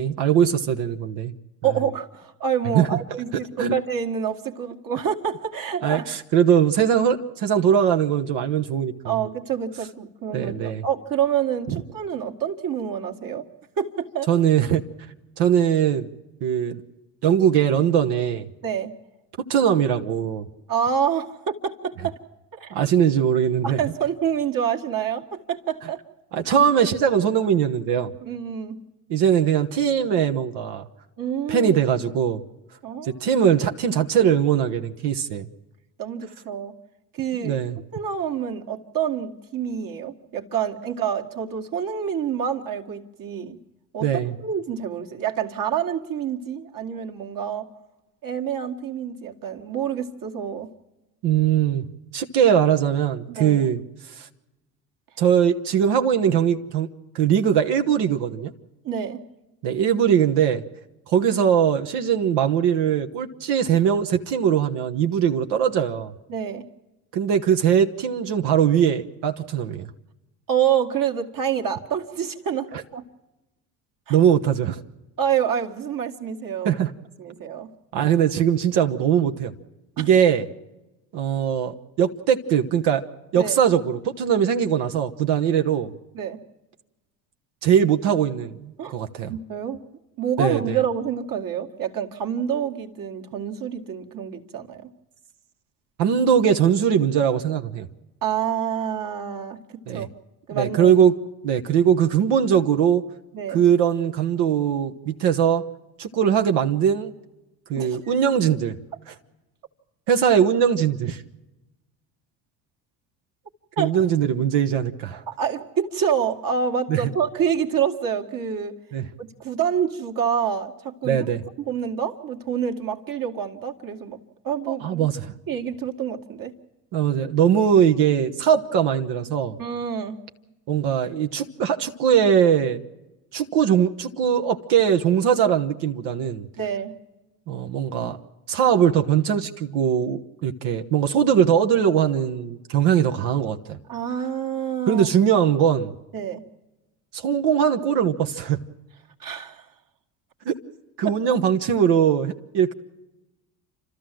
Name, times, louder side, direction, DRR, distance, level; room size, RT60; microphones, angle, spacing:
voice 1, 0.0-1.3 2.7-3.0 3.6-3.7 5.8-9.2 10.3-10.8 11.7-11.8 14.3-14.8 15.4-16.1 16.4-16.8 17.2-18.5 19.5-20.5 22.7-23.8 26.3-28.1 29.1-30.9 31.5-32.4 33.0-35.5 37.4-37.8 44.0-44.3 51.2-51.8 52.1-53.8 54.2-54.3 55.2-56.9 57.1-58.5 59.6-60.6 61.1-66.1 67.1-69.9 72.7-72.8 74.1-74.8 76.6-76.9 77.9-79.5 80.0-80.4 81.1-83.0 83.3-85.9 87.6-89.3 90.4-90.7 96.0-97.9 99.9-100.1 100.5-101.2 101.4-103.0 103.5-105.6 106.0-107.1 107.7-108.8 110.1-111.2 113.8-115.2 116.9-117.0 118.9-119.1 121.0-121.4 124.7-125.3 126.9-129.6 130.7-132.8 133.3-136.5 137.5-138.2 138.5-143.8 144.9-145.9 147.1-148.6 150.4-150.5 151.0-152.7, right 8 dB, 60° right, 4 dB, 1.2 m, -21 dB
voice 2, 1.6-6.1 9.0-13.5 13.8-14.3 18.6-19.0 20.7-22.2 22.5-22.7 23.6-26.0 28.2-28.8 31.2-31.7 32.8-33.2 36.0-36.7 37.1-37.6 37.9-43.6 43.9-44.1 44.4-47.7 48.2-50.7 53.3-53.6 58.8-59.2 66.3-66.7 70.5-73.0 74.1-74.2 75.2-76.7 77.2-77.7 80.0-80.1 83.4-83.5 86.1-86.4 88.8-88.9 89.3-89.8 90.2-94.9 98.2-100.1 100.5-101.0 103.3-103.6 107.8-108.1 113.8-113.9 115.3-118.7 119.2-121.3 121.7-124.2 124.4-125.1 125.5-126.6 129.6-130.2 136.6-136.9 143.9-145.1 146.1-146.4 149.2-149.7 151.0-151.2, right 8 dB, 45° right, 3 dB, 2.0 m, -27 dB
29.0 x 13.0 x 7.6 m, 1.0 s
hypercardioid pair, 70°, 46 cm